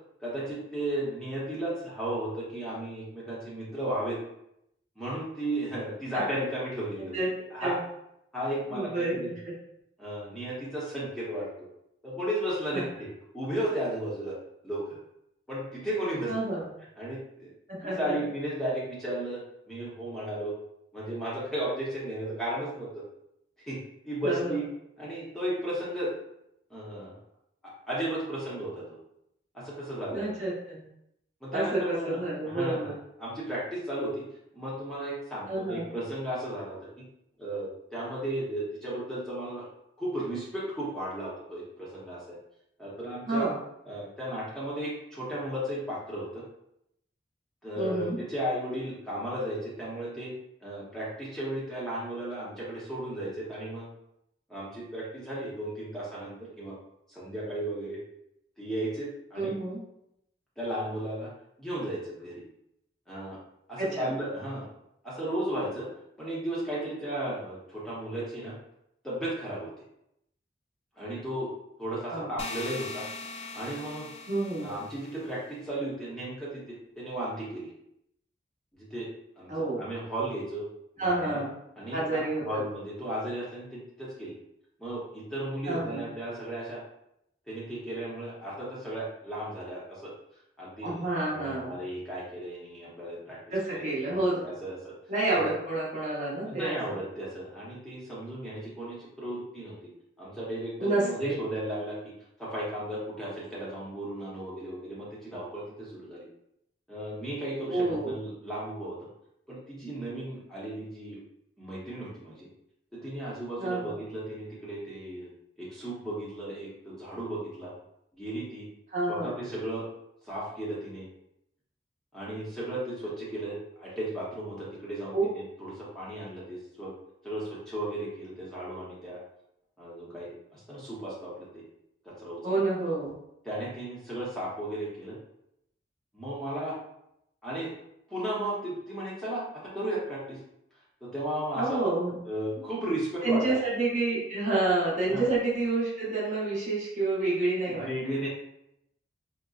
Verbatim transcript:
कदाचित ते नियतीलाच हवं होतं, की आम्ही एकमेकांचे मित्र व्हावेत. म्हणून ती ती जागा रिकामी ठेवलेली होती. हा हा एक मला बरं. काहीतरी अ, नियतीचा संकेत वाटतो. तर कोणीच बसलं नाही तिथे. उभे होते आजूबाजूला लोकं. पण तिथे कोणी हां, बसलं नाही. हां. आणि ती झाली. तिनेच डायरेक्ट विचारलं. मी हो म्हणालो. म्हणजे माझं काही ऑब्जेक्शन घेण्याचं कारणच नव्हतं. ती ती हां, बसली हां. आणि तो एक प्रसंग अ, अ, अजबच प्रसंग होता तो. असं कसं झालं? अच्छा, अच्छा. मग असं त्यानंतर मग कसं झालं? हां, बरोबर. आमची प्रॅक्टिस चालू होती. मग तुम्हाला एक हां, सांगतो, एक हां. प्रसंग असा झाला होता, की अ, त्यामध्ये अ, तिच्याबद्दलचा मला खूप रिस्पेक्ट खूप वाढला होता. तो एक प्रसंग असा आहे. अ, तर आमच्या हां. अ, त्या नाटकामध्ये एक छोट्या मुलाचं एक पात्र होतं. हं, तर हं. त्याचे आई-वडील कामाला जायचे. त्यामुळे ते अ, प्रॅक्टिसच्या वेळी त्या लहान मुलाला आमच्याकडे सोडून जायचेत आणि मग आमची प्रॅक्टिस झाली दोन तीन तासानंतर किंवा संध्याकाळी वगैरे ते यायचेत हं, आणि हं. त्या लहान मुलाला घेऊन जायचेत घरी. अ, असं अच्छा. चाललं हां, असं रोज व्हायचं. पण एक दिवस काहीतरी त्या अ, छोट्या मुलाची ना तब्येत खराब होती. आणि तो थोडासा असा हां. तापलेलाही होता आणि मग हं, हं. आमची जिथे प्रॅक्टिस चालू होती नेमकं तिथे त्याने वांती केली. जिथे आमचा हो. आम्ही हॉल घ्यायचो हां, भाड्याने हां. आणि त्या आजारी होता. हॉलमध्ये तो आजारी असल्याने त्याने तिथेच केली. मग इतर मुली हां, होत्या हां. त्या सगळ्या अशा त्याने ते केल्यामुळे अर्थातच सगळ्या लांब झाल्या. असं अगदी हां, अ, हां. "अरे, हे काय केलं यानी? आपल्याला प्रॅक्टिस कसं करायची केलं? हो. होती." असं, असं. नाही तर आवडत कोणा-कोणाला ना ते नाही असं. आवडत ते असं आणि ते समजून घेण्याची कोणाची प्रवृत्ती नव्हती. आमचा डायरेक्टर मध्ये नसते. शोधायला लागला, की सफाई कामगार कुठे असेल त्याला जाऊन बोलवून आणू वगैरे, वगैरे. मग त्याची धावपळ तिथे सुरू झाली. अ, मी काही करू शकत हो. नाही, लांब उभं होतो. पण ती जी नवीन आलेली जी मैत्रीण होती माझी, तर तिने आजूबाजूला हां, हां. बघितलं. तिने तिकडे ते एक सूप बघितलं, एक झाडू बघितला. गेली ती हां, स्वतः हां. ते सगळं साफ केलं तिने. आणि सगळं ते स्वच्छ केलं. अटॅच बाथरूम होतं. तिकडे जाऊन हो. तिने थोडंसं पाणी आणलं. ते स्व सगळं स्वच्छ वगैरे केलं. ते झाडू आणि त्या अ, जो काही असतं ना, सूप असतो आपलं ते कचरा हो ना, उचलण्याचं. हो. त्याने तिने सगळं साफ वगैरे केलं. मग मला आणि पुन्हा मग ती ती म्हणे, "चला आता करूयात प्रॅक्टिस." तर तेव्हा मग असा हो. अ, खूप रिस्पेक्ट वाढला. त्यांच्यासाठी काही हां, हां. त्यांच्यासाठी ती गोष्ट त्यांना विशेष किंवा वेगळी नाही वाटली. वेगळी नाही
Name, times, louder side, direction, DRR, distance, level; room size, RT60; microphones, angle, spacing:
voice 1, 0.2-4.2 5.0-7.2 7.5-7.7 8.3-9.3 10.0-11.5 12.0-13.1 13.3-14.4 14.6-15.0 15.5-16.3 17.0-17.5 17.8-20.5 20.9-23.0 23.7-24.7 25.0-26.1 26.7-27.2 27.6-29.0 29.5-30.3 31.4-32.9 33.2-34.3 34.5-37.1 37.4-39.7 40.0-42.3 42.8-43.5 43.9-46.4 47.6-50.3 50.6-53.9 54.5-56.7 57.1-58.0 58.6-59.5 60.6-61.3 61.6-62.4 63.1-63.4 63.7-64.7 65.0-65.9 66.2-68.6 69.0-69.7 71.0-71.5 71.8-73.0 73.5-74.1 74.6-77.7 78.7-79.1 79.4-80.7 81.0-81.4 81.8-84.3 84.8-86.8 87.5-90.1 90.6-91.0 91.3-93.4 93.7-94.9 95.3-95.5 96.4-99.9 100.2-102.0 102.4-106.3 106.9-109.0 109.5-111.2 111.6-112.5 113.0-115.3 115.6-117.7 118.1-118.7 119.1-119.8 120.2-121.1 122.1-126.9 127.2-129.2 129.8-131.6 132.0-132.6 133.4-135.2 136.1-136.8 137.4-137.7 138.1-140.4 141.0-141.8 142.2-143.6 145.1-145.2 147.7-148.3, right 1 dB, 5° left, -8 dB, 0.7 m, -35 dB
voice 2, 8.7-9.5 12.7-12.8 16.3-16.7 17.7-18.2 24.2-24.6 30.1-30.8 31.5-32.9 35.5-35.9 43.3-43.6 47.8-48.2 59.3-59.8 63.8-64.1 72.1-72.3 74.3-74.7 79.5-79.8 81.0-81.5 81.9-82.6 85.6-86.1 90.8-91.8 93.5-94.5 95.1-97.0 100.8-101.3 107.7-108.1 113.6-114.0 118.9-119.4 125.1-125.2 132.4-133.1 141.5-142.2 143.2-148.2, right 2 dB, 40° right, -5 dB, 0.8 m, -29 dB
sound 1, 72.4-75.3, left 3 dB, 35° left, 0.3 m, -40 dB
3.8 x 2.1 x 2.3 m, 0.79 s
head